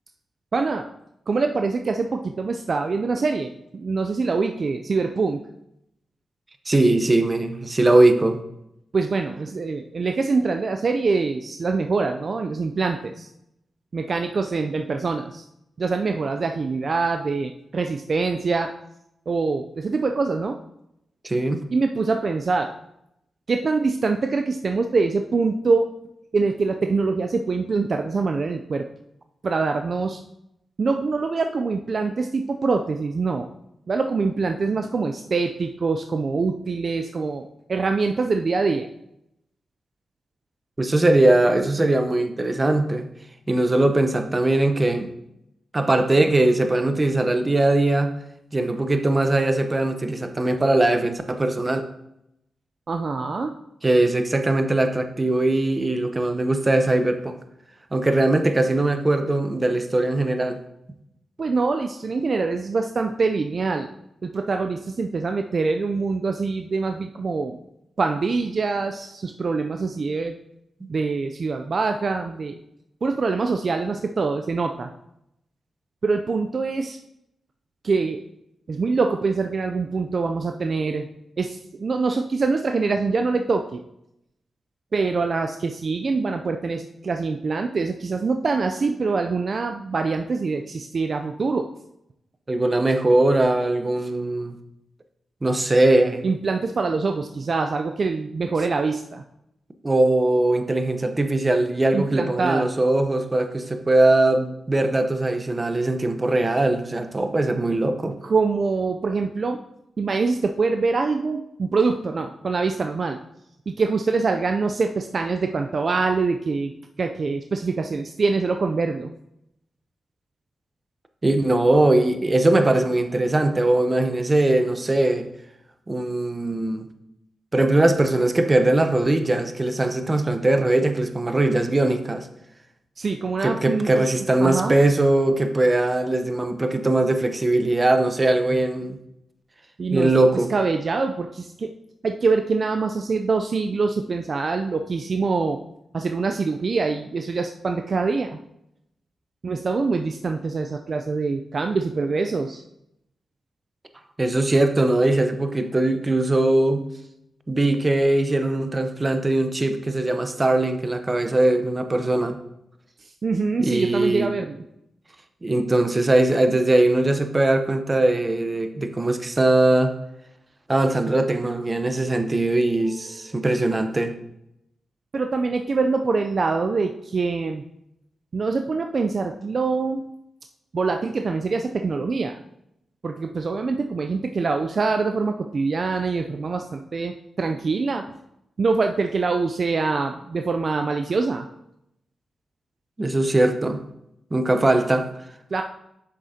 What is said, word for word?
Pana, ¿cómo le parece que hace poquito me estaba viendo una serie? No sé si la ubique, Cyberpunk. Sí, sí, me, sí la ubico. Pues bueno, pues, eh, el eje central de la serie es las mejoras, ¿no? En los implantes mecánicos en, en personas. Ya sean mejoras de agilidad, de resistencia o ese tipo de cosas, ¿no? Y Sí. me puse a pensar, ¿qué tan distante cree que estemos de ese punto en el que la tecnología se puede implantar de esa manera en el cuerpo? Para darnos, no, no lo vea como implantes tipo prótesis, no. Véalo como implantes más como estéticos, como útiles, como herramientas del día a día. Eso sería, eso sería muy interesante. Y no solo pensar también en que, aparte de que se puedan utilizar al día a día, yendo un poquito más allá, se puedan utilizar también para la defensa personal, Ajá. que es exactamente el atractivo y, y lo que más me gusta de Cyberpunk. Aunque realmente casi no me acuerdo de la historia en general. Pues no, la historia en general es bastante lineal. El protagonista se empieza a meter en un mundo así de más bien como pandillas, sus problemas así de, de ciudad baja, de puros problemas sociales más que todo, se nota. Pero el punto es que es muy loco pensar que en algún punto vamos a tener, es, no, no, so- quizás nuestra generación ya no le toque, pero a las que siguen van a poder tener clase de implantes, o quizás no tan así, pero alguna variante sí de existir a futuro. ¿Alguna mejora? ¿Algún, no sé, Implantes para los ojos, quizás, algo que mejore la vista. o inteligencia artificial y algo que le pongan en Implantada. los ojos para que usted pueda ver datos adicionales en tiempo real? O sea, todo puede ser muy loco. Como, por ejemplo, imagínese usted poder ver algo, un producto, no, con la vista normal, y que justo le salgan, no sé, pestañas de cuánto vale, de qué, qué, qué especificaciones tiene, solo con verlo. Y no, y eso me parece muy interesante. O imagínese, no sé, un, por ejemplo, las personas que pierden las rodillas, que les hacen trasplante de rodilla, que les pongan rodillas biónicas, Sí, como que, una... que, que mm, resistan más ajá. peso, que pueda, les dé un poquito más de flexibilidad, no sé, algo bien, Y no bien es loco. descabellado, porque es que hay que ver que nada más hace dos siglos se pensaba loquísimo hacer una cirugía y eso ya es pan de cada día. No estamos muy distantes a esa clase de cambios y progresos. Eso es cierto, ¿no? Y hace poquito incluso vi que hicieron un trasplante de un chip que se llama Starlink en la cabeza de una persona. Ujú, sí, yo también llegué a Y verlo. entonces ahí, ahí- desde ahí uno ya se puede dar cuenta de, de- de cómo es que está avanzando la tecnología en ese sentido y es impresionante. Pero también hay que verlo por el lado de que no se pone a pensar lo volátil que también sería esa tecnología. Porque pues obviamente como hay gente que la va a usar de forma cotidiana y de forma bastante tranquila, no falta el que la use a- de forma maliciosa. Eso es cierto, nunca falta. Claro,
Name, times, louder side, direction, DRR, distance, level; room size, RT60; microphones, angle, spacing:
voice 1, 0.5-0.9 1.3-5.4 8.9-13.3 13.9-15.5 15.8-18.7 19.3-20.6 21.7-22.7 23.5-25.9 26.3-28.9 29.4-30.2 30.8-33.5 33.9-38.9 52.9-53.5 61.4-63.9 64.2-67.6 68.0-70.4 70.9-72.6 73.0-74.9 76.0-77.0 77.8-78.2 78.7-81.1 81.4-83.8 84.9-91.7 96.2-99.2 101.9-102.7 108.2-109.6 110.0-113.2 113.7-116.7 117.0-119.1 133.0-134.1 134.4-134.7 139.8-140.1 140.5-141.7 142.0-145.6 145.9-148.4 149.4-152.6 163.0-164.6 172.8-173.0 175.1-177.6 178.3-180.1 180.7-182.4 183.0-188.1 188.6-191.5 195.5-195.6, right 4 dB, 55° right, 6 dB, 0.4 m, -24 dB
voice 2, 6.7-8.4 21.2-21.6 40.8-43.1 43.5-45.1 45.7-48.1 48.5-51.9 53.8-57.4 57.9-60.6 92.5-94.6 95.4-96.3 99.8-108.2 121.2-125.3 125.9-126.9 127.5-132.3 133.4-139.0 139.9-140.5 154.2-156.8 157.5-162.4 163.6-164.3 165.4-169.9 170.7-174.1 193.0-193.8 194.3-195.1, right 2 dB, 30° right, 8 dB, 0.8 m, -20 dB
7.6 x 6.3 x 2.8 m, 0.81 s
cardioid pair, 55°, 0 cm